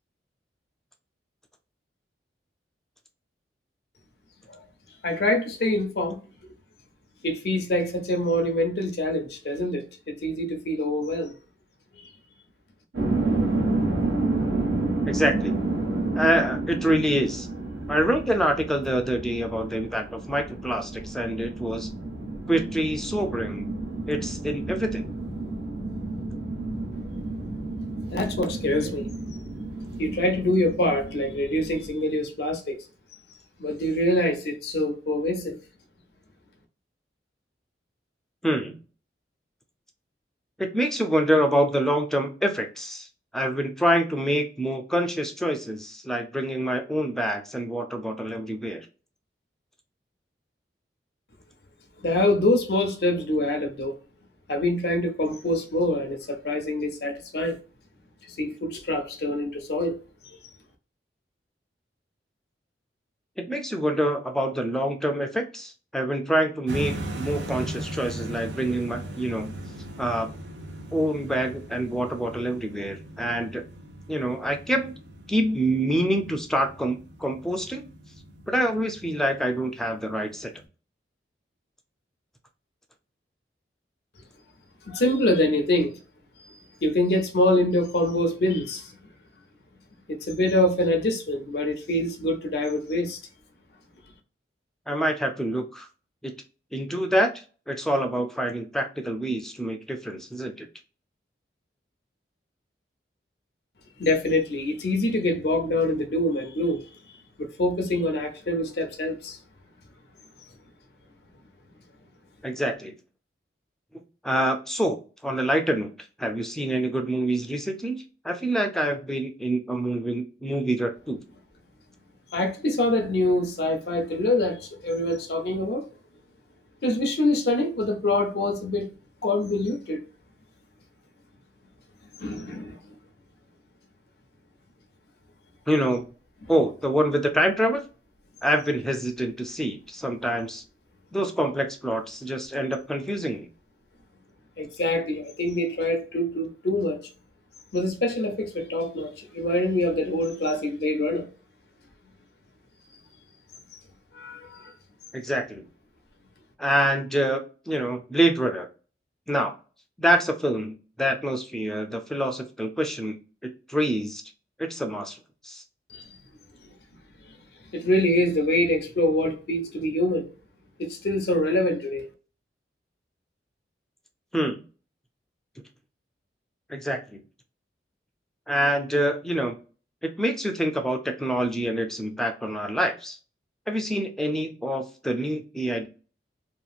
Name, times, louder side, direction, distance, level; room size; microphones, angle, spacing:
voice 1, 5.0-6.2 7.2-11.3 28.1-29.1 30.0-32.8 33.6-35.6 52.0-53.9 54.5-57.6 58.3-60.0 60.2-60.4 84.9-86.0 86.8-88.9 90.1-93.2 104.0-106.8 107.4-109.4 122.3-125.9 126.8-128.9 129.2-130.0 132.2-132.8 144.6-147.0 147.7-151.3 153.7-153.8 154.1-154.7 165.9-166.1 167.7-170.3 170.8-172.1, left 1 dB, 65° left, 0.7 m, -25 dB
sound 1, 12.9-31.9, right 2 dB, 75° right, 1.1 m, -30 dB
voice 2, 15.1-15.6 16.1-17.5 17.9-21.9 22.5-23.7 24.1-25.1 38.4-38.8 40.6-43.1 43.3-48.9 63.4-69.5 70.0-70.3 70.9-73.6 74.1-75.0 75.3-77.9 78.5-80.5 94.9-95.9 96.2-96.4 96.7-97.3 97.7-100.7 112.4-112.9 113.9-115.0 115.2-115.9 116.2-121.2 135.7-136.0 136.5-137.8 138.4-140.6 141.1-143.5 155.1-155.7 156.6-158.7 159.3-159.5 160.0-163.2 163.7-164.2 164.6-165.2 165.4-165.6 174.3-174.6 176.7-177.2 178.5-179.6 180.0-183.2 183.7-185.9, right 1 dB, 5° left, 0.4 m, -26 dB
sound 2, 66.7-80.6, right 1 dB, 90° right, 0.7 m, -39 dB
2.9 x 2.4 x 2.4 m
head